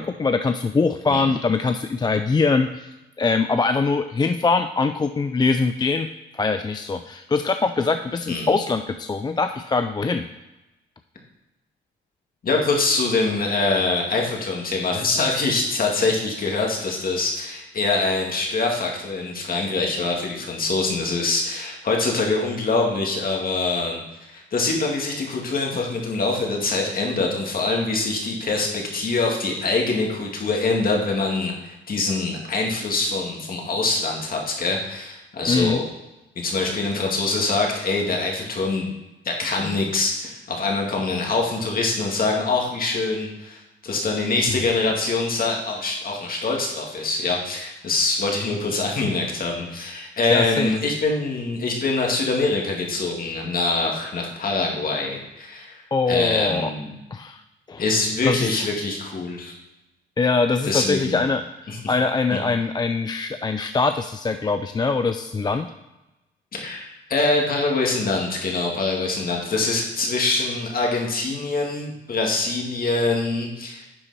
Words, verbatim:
gucken, weil da kannst du hochfahren, damit kannst du interagieren, ähm, aber einfach nur hinfahren, angucken, lesen, gehen, feiere ich nicht so. Du hast gerade noch gesagt, du bist ins Ausland gezogen. Darf ich fragen, wohin? Ja, kurz zu dem äh, Eiffelturm-Thema. Das habe ich tatsächlich gehört, dass das eher ein Störfaktor in Frankreich war für die Franzosen. Das ist heutzutage unglaublich, aber da sieht man, wie sich die Kultur einfach mit dem Laufe der Zeit ändert und vor allem, wie sich die Perspektive auf die eigene Kultur ändert, wenn man diesen Einfluss von, vom Ausland hat. Gell? Also, mhm. wie zum Beispiel ein Franzose sagt, ey, der Eiffelturm, der kann nichts. Auf einmal kommen ein Haufen Touristen und sagen, ach, wie schön, dass dann die nächste Generation auch noch stolz drauf ist. Ja, das wollte ich nur kurz angemerkt haben. Ähm, ich, bin, ich bin nach Südamerika gezogen, nach, nach Paraguay. Oh. Ähm, ist wirklich, wirklich cool. Ja, das ist, ist tatsächlich eine, eine, eine, ein, ein, ein Staat, das ist ja, glaube ich, ne? Oder ist es ein Land? Äh, Paraguay ist ein Land, genau, Paraguay ist ein Land. Das ist zwischen Argentinien, Brasilien,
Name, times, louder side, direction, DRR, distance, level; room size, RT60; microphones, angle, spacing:
voice 1, 0.0-6.1 6.3-10.3 35.5-35.8 39.6-39.8 44.5-44.6 50.3-50.7 55.9-56.7 57.1-57.4 57.7-57.9 58.2-58.7 60.2-65.7, left 4 dB, 20° left, 8 dB, 0.4 m, -23 dB
voice 2, 12.4-24.0 24.3-35.9 36.4-38.9 39.2-57.0 57.8-59.5 60.6-61.2 61.7-61.8 62.3-62.4 66.5-73.9, left 3 dB, 45° left, 0 dB, 2.2 m, -24 dB
10.0 x 4.5 x 4.2 m, 0.98 s
cardioid pair, 90°, 20 cm